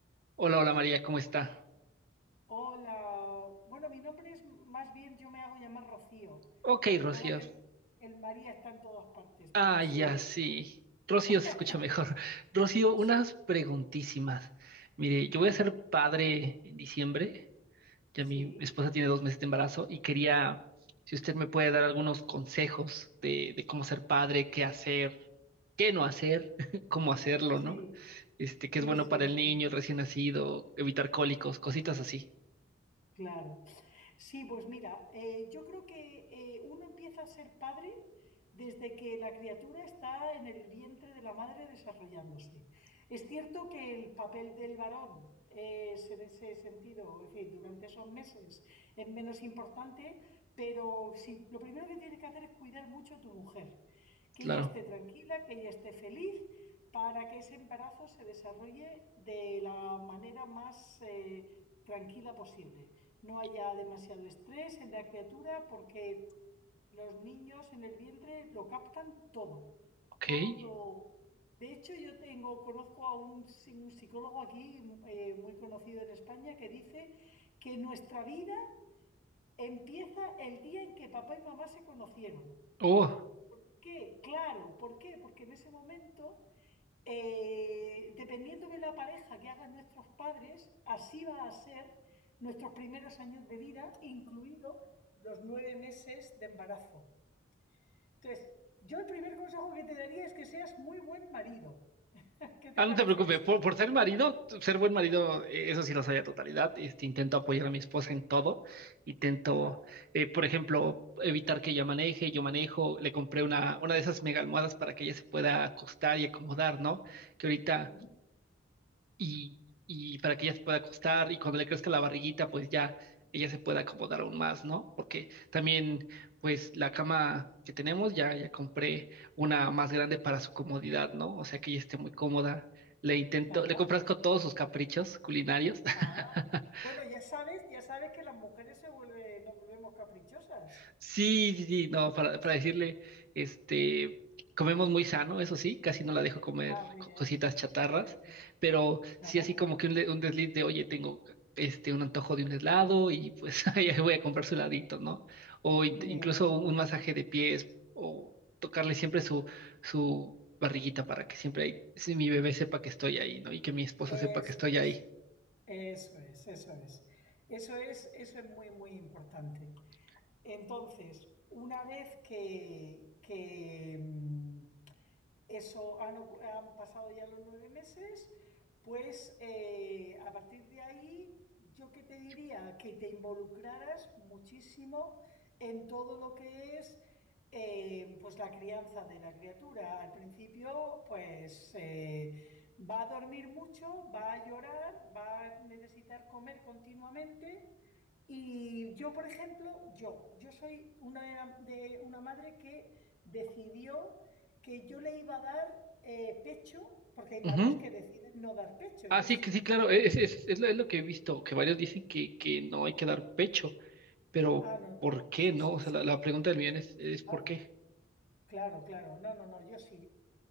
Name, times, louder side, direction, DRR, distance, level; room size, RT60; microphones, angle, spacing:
voice 1, 0.4-1.5 6.6-7.4 9.5-10.7 11.1-17.4 18.1-20.6 21.1-25.2 25.8-27.8 28.4-32.2 54.4-54.7 70.2-70.6 82.8-83.2 102.8-109.7 110.1-117.9 119.2-119.5 119.9-122.9 123.3-124.8 125.1-127.4 127.8-132.6 133.0-136.4 136.7-136.9 141.0-144.1 144.6-146.7 147.2-151.2 151.6-157.6 158.0-158.3 158.7-160.3 160.6-164.3 164.6-165.0 207.4-207.8 209.1-213.7 214.3-214.6 215.0-217.6, right 3 dB, 50° right, 12 dB, 0.5 m, -31 dB
voice 2, 2.5-6.4 7.0-7.5 8.0-10.1 11.3-11.6 13.1-13.2 15.2-15.6 18.3-18.7 27.6-27.9 28.8-29.6 33.2-38.0 38.5-56.7 56.9-61.5 61.9-62.9 63.2-66.2 66.9-69.7 70.2-71.0 71.6-78.7 79.6-82.5 83.5-86.4 86.6-86.7 87.1-91.9 92.4-94.8 95.2-97.0 98.2-98.5 98.8-101.8 102.1-103.4 109.4-109.8 117.9-118.1 133.5-133.8 136.0-136.4 136.8-140.8 142.3-142.4 146.7-147.3 147.8-148.3 149.2-149.5 155.9-156.4 164.1-164.6 165.7-170.1 170.4-171.2 171.5-174.7 175.5-178.3 178.8-181.3 181.6-186.9 187.5-197.6 198.3-202.9 203.2-204.1 204.6-209.5 214.6-214.9 215.2-215.9 217.3-217.5 218.5-220.0, left 1 dB, 40° left, -1 dB, 1.9 m, -45 dB
20.0 x 14.5 x 2.7 m, 0.91 s
head